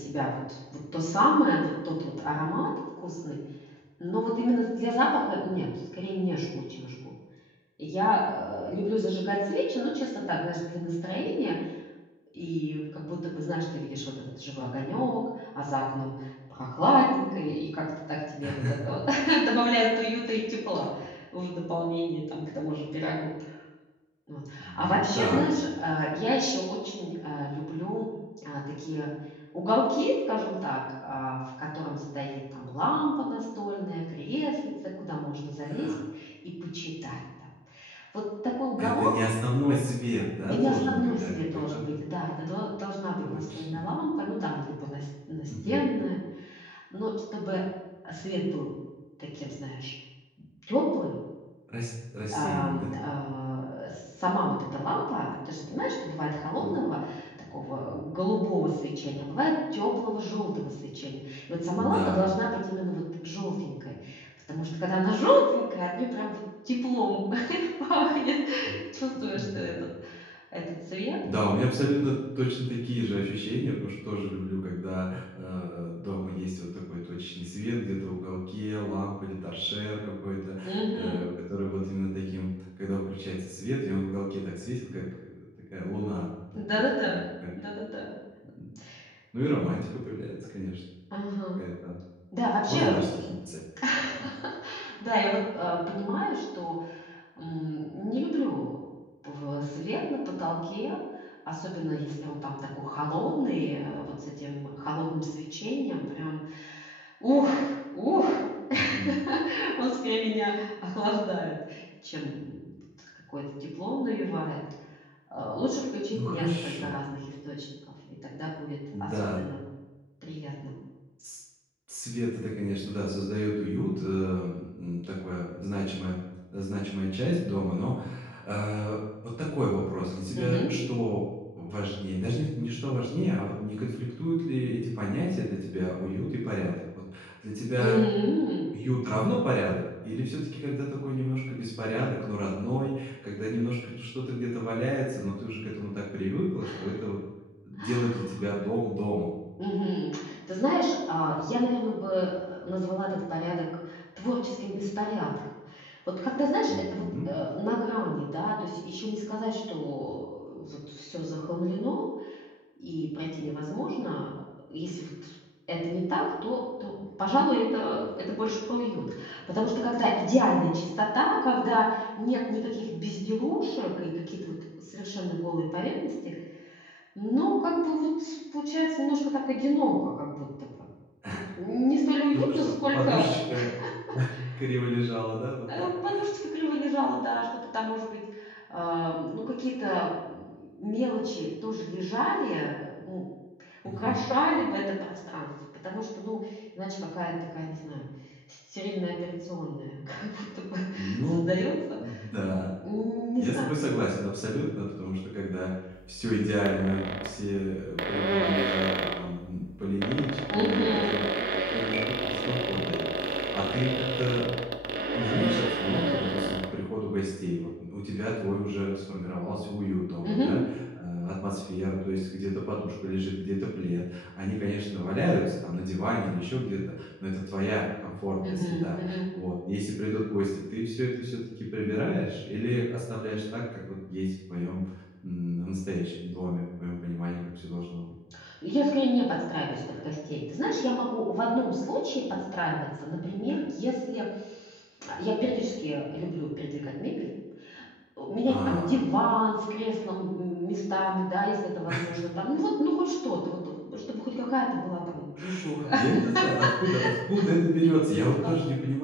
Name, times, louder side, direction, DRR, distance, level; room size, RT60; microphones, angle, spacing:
voice 1, 0.0-2.7 3.0-3.4 4.0-5.7 5.9-6.9 7.8-11.7 12.3-23.6 24.3-29.1 29.5-34.7 35.0-36.3 36.6-37.2 37.7-39.1 40.5-47.6 48.0-48.7 49.2-49.9 50.7-51.2 52.3-53.9 54.2-71.2 80.6-81.2 86.5-87.2 87.6-88.1 88.8-89.1 91.1-91.7 92.3-93.0 93.8-98.8 99.2-112.6 113.3-114.6 115.3-117.6 118.2-119.1 119.4-119.6 120.3-120.7 130.4-130.7 137.8-138.7 146.6-146.9 147.8-148.2 149.6-155.3 155.7-162.4 162.8-164.3 164.7-165.4 165.7-166.9 167.2-174.5 174.9-176.1 176.6-180.7 181.3-183.9 184.3-184.4 185.7-187.5 187.7-193.3 193.6-195.5 195.8-196.9 197.1-198.1 198.7-202.3 202.8-203.7 210.5-211.2 220.2-220.5 228.4-229.3 238.3-242.2 242.5-247.3 247.6-247.8 248.2-256.0 256.3-256.4 256.8-257.1 258.4-258.5, equal, 20° left, -6 dB, 2.8 m, -30 dB
voice 2, 18.4-18.7 24.6-25.5 35.6-36.0 38.8-41.8 43.2-43.8 45.5-45.8 51.7-52.9 56.6-56.8 61.8-62.3 69.3-69.5 71.2-82.5 82.8-85.1 85.7-86.3 86.7-87.5 88.5-88.7 89.3-90.8 91.6-92.0 92.7-93.6 108.7-109.1 116.1-116.9 118.9-119.4 121.2-121.4 121.9-126.2 126.5-131.2 131.5-138.0 138.7-147.2 147.6-149.3 156.7-157.3 181.2-181.5 182.3-182.6 182.9-183.7 184.1-184.3 184.6-186.3 193.8-194.2 200.9-201.5 202.0-202.7 203.4-205.8 206.1-211.2 211.7-214.5 215.1-220.6 221.0-234.9 235.2-238.1 248.4-249.0 251.9-252.2 255.4-259.0, equal, 15° right, -8 dB, 2.7 m, -31 dB
sound 1, 206.6-207.3 207.7-207.8 208.0-209.3 209.9-216.7, right 3 dB, 50° right, 0.6 m, -30 dB
14.0 x 7.2 x 3.8 m, 1.1 s
head